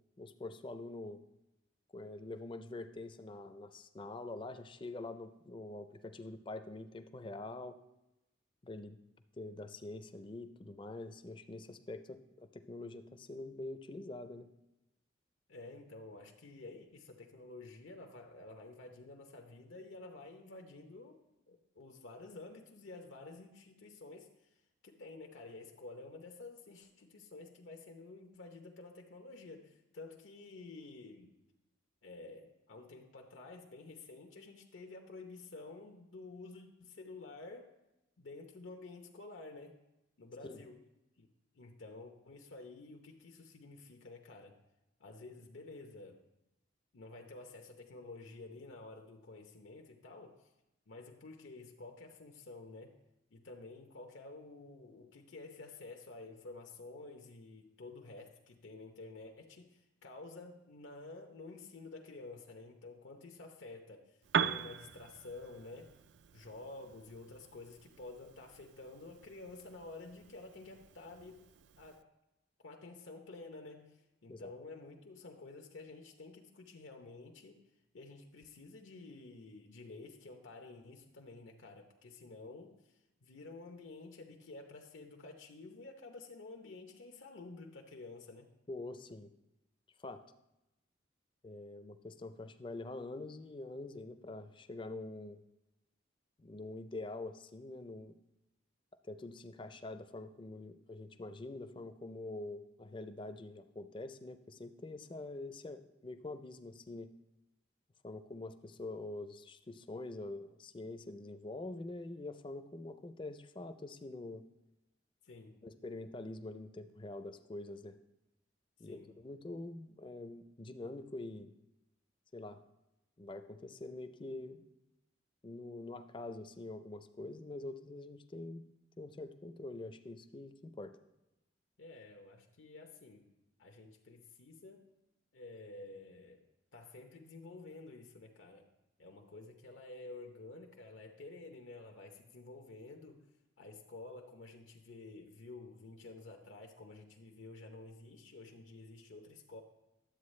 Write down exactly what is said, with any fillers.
vamos supor, se o aluno é, levou uma advertência na, na, na aula lá, já chega lá no, no aplicativo do Pai também em tempo real, para ele ter da ciência ali e tudo mais, assim, acho que nesse aspecto a, a tecnologia está sendo bem utilizada, né? É, então, acho que é isso, a tecnologia, ela vai, ela vai invadindo a nossa vida e ela vai invadindo os vários âmbitos e as várias instituições que tem, né, cara? E a escola é uma dessas instituições que vai sendo invadida pela tecnologia. Tanto que, é, há um tempo atrás, bem recente, a gente teve a proibição do uso de celular dentro do ambiente escolar, né? No Sim. Brasil. E- Então, isso aí, o que que isso significa, né, cara? Às vezes, beleza, não vai ter o acesso à tecnologia ali na hora do conhecimento e tal, mas o porquê isso, qual que é a função, né? E também qual que é o, o que que é esse acesso a informações e todo o resto que tem na internet causa na, no ensino da criança, né? Então, quanto isso afeta como uma distração, né? Jogos e outras coisas que possam estar afetando a criança na hora de que ela tem que estar ali a- com atenção plena, né? Então é Exato. muito, são coisas que a gente tem que discutir realmente e a gente precisa de, de leis que amparem isso também, né, cara? Porque senão vira um ambiente ali que é para ser educativo e acaba sendo um ambiente que é insalubre para a criança, né? Ou sim, de fato. É uma questão que eu acho que vai levar anos e anos ainda para chegar num, num ideal assim, né? Num, até tudo se encaixar da forma como a gente imagina, da forma como a realidade acontece, né? Porque sempre tem essa, esse meio que um abismo assim, né? A forma como as pessoas, as instituições, a ciência desenvolve, né? E a forma como acontece de fato, assim, no, no Sim, experimentalismo ali no tempo real das coisas, né? E é tudo sim. muito é, dinâmico e, sei lá, vai acontecendo meio que no, no acaso, assim, algumas coisas, mas outras a gente tem, tem um certo controle. Eu acho que é isso que, que importa. É, eu acho que assim, a gente precisa é, tá sempre desenvolvendo isso, né, cara? É uma coisa que ela é orgânica, ela é perene, né? Ela vai se desenvolvendo. A escola, como a gente vê, viu vinte anos atrás, como a gente viveu, já não existe. Hoje em dia existe outra escola.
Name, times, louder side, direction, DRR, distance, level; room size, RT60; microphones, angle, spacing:
voice 1, 0.2-1.2 1.9-7.8 8.6-9.0 9.4-14.5 40.4-40.6 74.3-74.5 88.7-89.3 90.0-90.2 91.4-95.4 96.4-98.1 99.0-107.1 108.0-114.4 115.6-118.0 118.8-121.5 122.3-122.6 123.2-124.7 125.4-128.6 129.0-130.9, left 2 dB, 25° left, 9 dB, 0.4 m, -45 dB
voice 2, 15.5-21.2 21.5-31.3 32.0-37.7 38.2-39.8 40.2-40.8 41.2-41.3 41.5-44.6 45.0-46.2 46.9-50.5 50.9-53.0 53.3-65.9 66.3-71.4 71.8-72.0 72.6-77.6 77.9-88.5 115.2-115.6 118.8-119.1 131.8-133.2 133.6-134.9 135.3-136.5 136.7-138.7 139.0-143.3 143.6-149.6, left 3 dB, 85° left, 2 dB, 0.8 m, -51 dB
Piano, 64.2-72.0, right 7 dB, 65° right, 0.3 m, -42 dB
11.5 x 7.9 x 3.2 m, 0.93 s
head